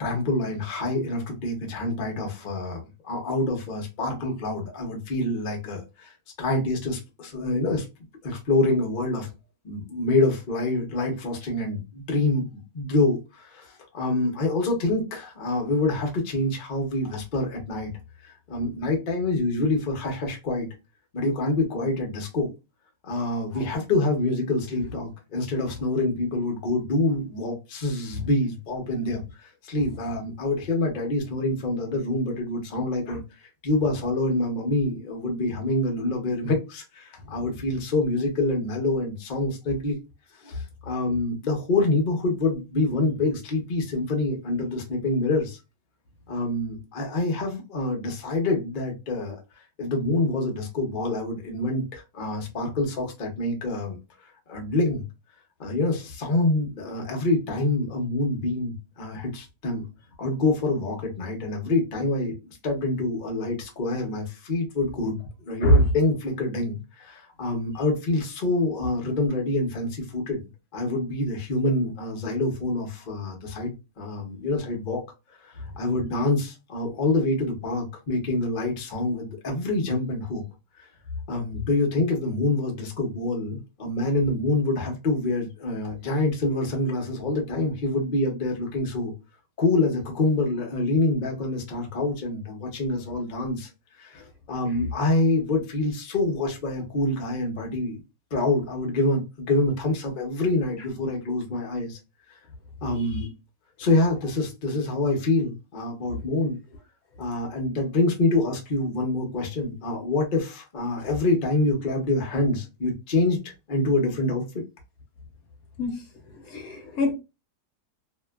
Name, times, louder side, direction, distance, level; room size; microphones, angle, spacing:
voice 1, 0.0-7.8 8.2-9.3 9.6-17.9 18.2-20.7 21.1-22.5 23.0-33.2 33.6-40.0 40.3-45.6 46.3-49.4 49.8-55.1 55.6-59.8 60.2-70.4 70.7-75.0 75.4-80.4 80.8-80.9 81.3-89.1 89.6-93.7 94.0-98.0 98.3-102.0 102.3-102.4 102.8-103.3 103.8-106.6 107.2-114.4, left 2 dB, 50° left, 0.5 m, -26 dB
voice 2, 115.8-117.1, equal, 70° left, 1.0 m, -24 dB
2.8 x 2.4 x 2.2 m
omnidirectional pair, 1.9 m